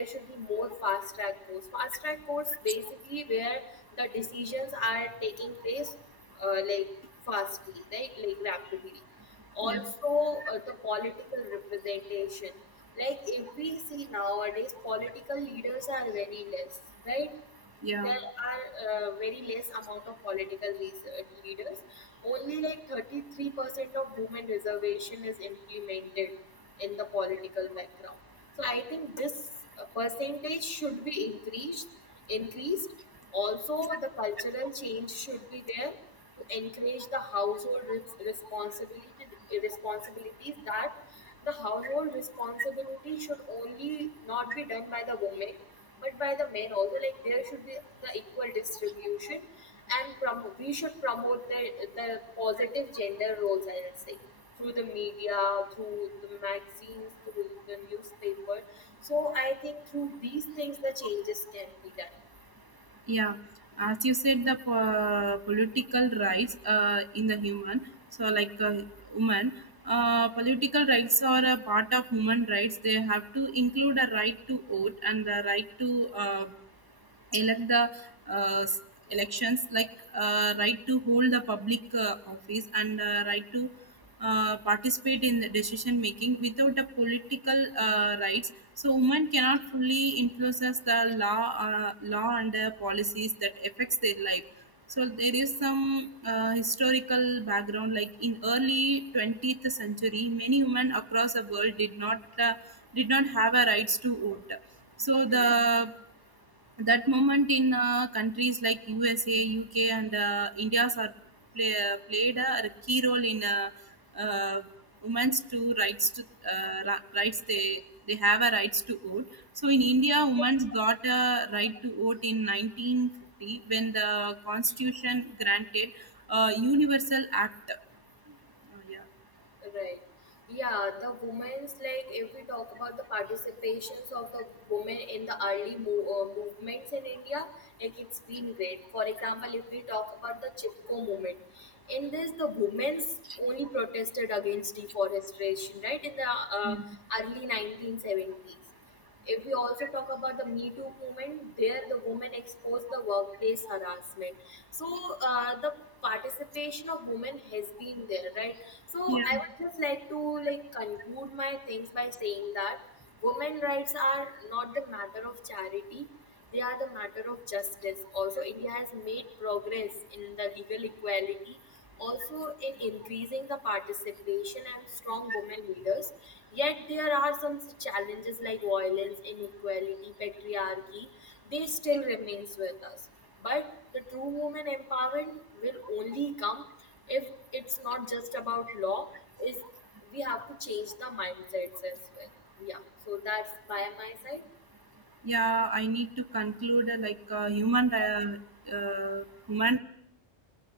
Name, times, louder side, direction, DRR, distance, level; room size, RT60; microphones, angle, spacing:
voice 1, 0.0-3.7 4.0-5.9 6.4-6.9 7.3-8.8 9.6-12.5 13.0-16.7 17.1-17.4 18.0-26.3 26.8-28.2 28.6-29.4 29.8-31.8 32.3-32.9 33.3-36.0 36.5-39.0 39.5-40.9 41.4-45.6 46.0-49.5 49.9-54.2 54.6-57.1 57.3-58.6 59.1-61.7 62.0-62.1 105.4-105.5 129.6-130.0 130.5-137.5 137.8-143.0 143.4-148.5 149.3-162.8 163.2-166.1 166.5-171.6 172.0-183.0 183.4-186.6 187.1-189.1 189.4-189.6 190.1-192.3 192.6-194.5 198.0-198.1, left 2 dB, 80° left, 6 dB, 2.5 m, -34 dB
voice 2, 17.8-18.1 63.1-63.4 63.8-67.8 68.2-68.8 69.1-69.5 69.9-76.5 77.3-77.9 78.3-78.7 79.1-79.9 80.1-83.7 84.2-88.4 88.8-94.4 95.0-102.6 102.9-104.6 105.0-105.9 106.8-111.1 111.6-113.7 114.1-114.6 115.0-117.8 118.1-119.2 119.6-123.1 123.4-125.9 126.3-127.8 128.8-129.0 146.6-146.8 149.8-149.9 159.1-159.3 195.2-198.4 198.7-199.8, right 2 dB, 20° right, 11 dB, 1.1 m, -27 dB
28.5 x 21.0 x 9.0 m, 0.65 s
omnidirectional pair, 1.2 m